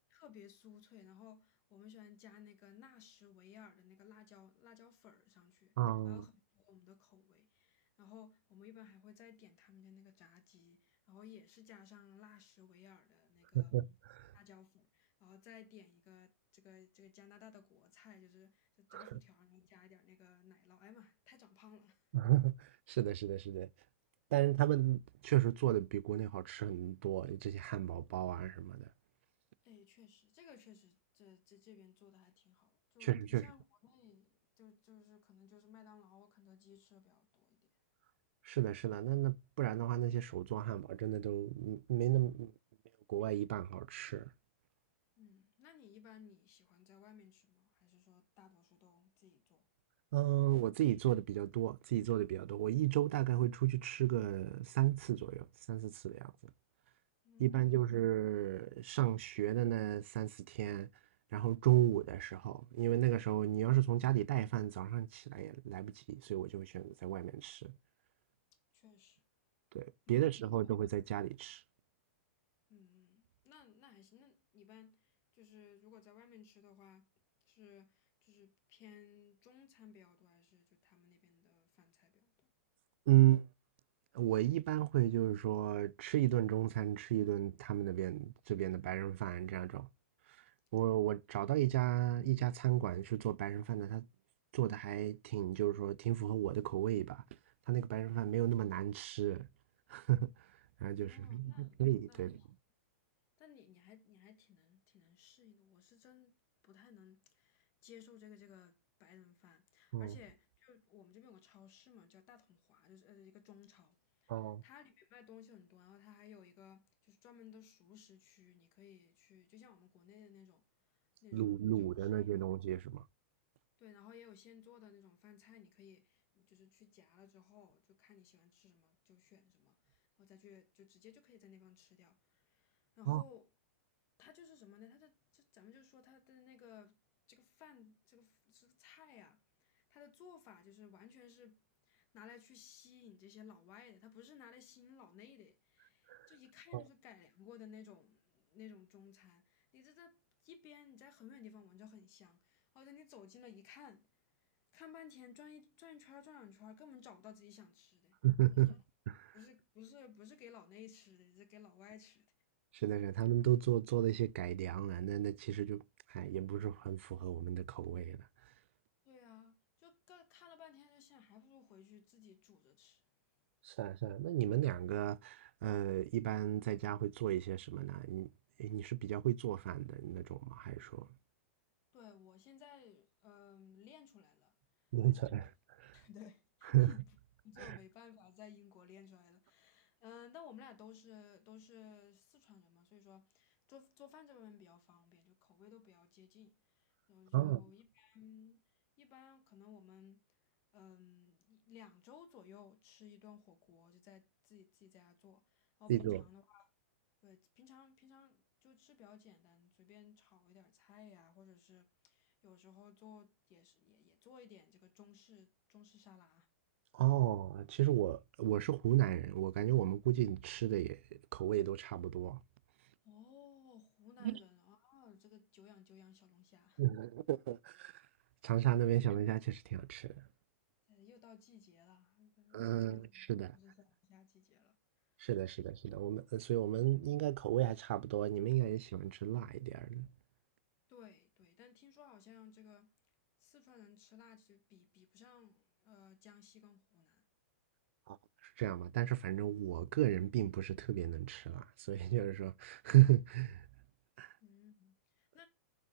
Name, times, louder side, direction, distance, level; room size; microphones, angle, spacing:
voice 1, 0.1-13.8 14.3-22.0 29.6-37.7 45.2-49.7 57.2-57.9 68.7-69.2 70.1-70.6 72.7-77.1 77.5-82.5 101.0-102.5 103.4-106.3 106.6-120.6 121.2-122.2 123.8-133.5 134.2-137.0 137.3-141.6 141.9-154.1 154.7-158.2 158.5-158.8 159.3-162.3 169.0-173.0 181.9-184.5 185.1-185.2 185.9-187.0 187.4-198.6 199.0-200.2 200.7-206.7 207.2-216.5 223.0-226.8 230.9-234.8 240.9-242.9 243.4-247.3 254.4-255.5, left 9 dB, 40° left, 1.6 m, -59 dB
voice 2, 5.8-6.3 13.5-14.3 18.9-19.2 22.1-23.7 24.3-28.9 33.0-33.5 38.4-42.5 43.1-44.3 50.1-56.3 57.4-60.9 61.3-67.8 69.7-71.6 83.1-83.5 84.1-89.9 90.7-94.1 94.5-97.2 97.7-99.5 99.9-100.3 100.8-102.4 109.9-110.2 114.3-114.6 121.3-123.0 133.0-133.2 146.1-146.3 146.7-146.9 158.2-158.8 159.1-159.3 162.7-165.8 166.1-168.2 173.6-178.3 178.6-181.1 184.9-185.5 185.8-186.0 186.6-187.0 187.6-187.8 197.3-197.6 205.9-206.2 216.9-221.0 221.3-222.4 224.2-224.4 226.8-227.9 228.4-230.2 232.5-233.6 235.2-240.1 248.1-248.2 248.4-253.6 254.2-254.3, right 14 dB, 65° right, 0.4 m, -33 dB
6.5 x 6.2 x 5.2 m
hypercardioid pair, 130°, 7 cm